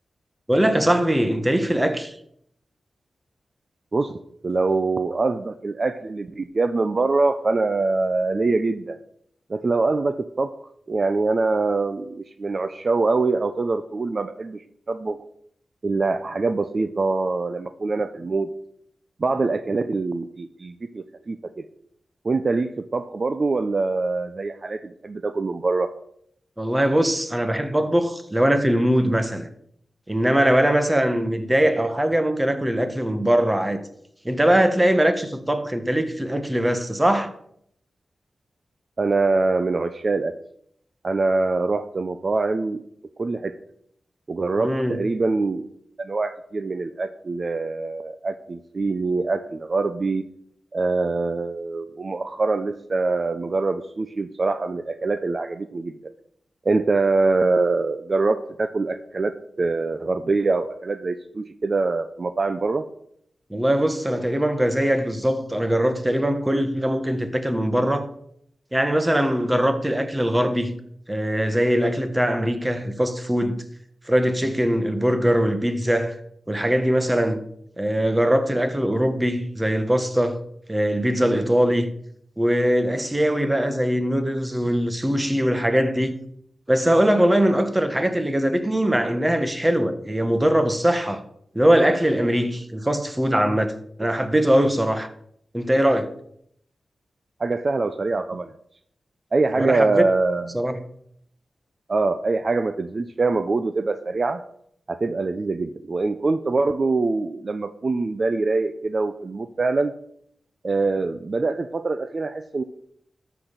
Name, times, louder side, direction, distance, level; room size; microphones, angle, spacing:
voice 1, 0.5-2.2 26.6-29.5 30.1-33.8 34.2-37.3 44.6-45.0 63.5-68.1 68.7-70.7 71.1-73.6 74.1-76.2 76.5-77.4 77.8-80.4 80.7-81.9 82.4-86.1 86.7-91.2 91.5-93.7 94.0-95.1 95.5-96.1 99.6-100.0 100.5-100.8, equal, 15° right, 1.4 m, -21 dB
voice 2, 4.4-9.0 9.5-10.5 10.9-14.6 14.9-15.2 15.8-18.5 19.2-21.6 22.2-25.9 39.0-40.3 41.0-42.8 43.2-43.5 44.3-45.7 46.0-50.2 50.7-55.9 56.6-62.9 97.4-98.5 99.3-100.5 101.9-104.4 104.9-109.9 110.6-112.6, right 3 dB, 45° right, 0.6 m, -24 dB
13.0 x 6.0 x 6.7 m
wide cardioid pair, 80°, 0 cm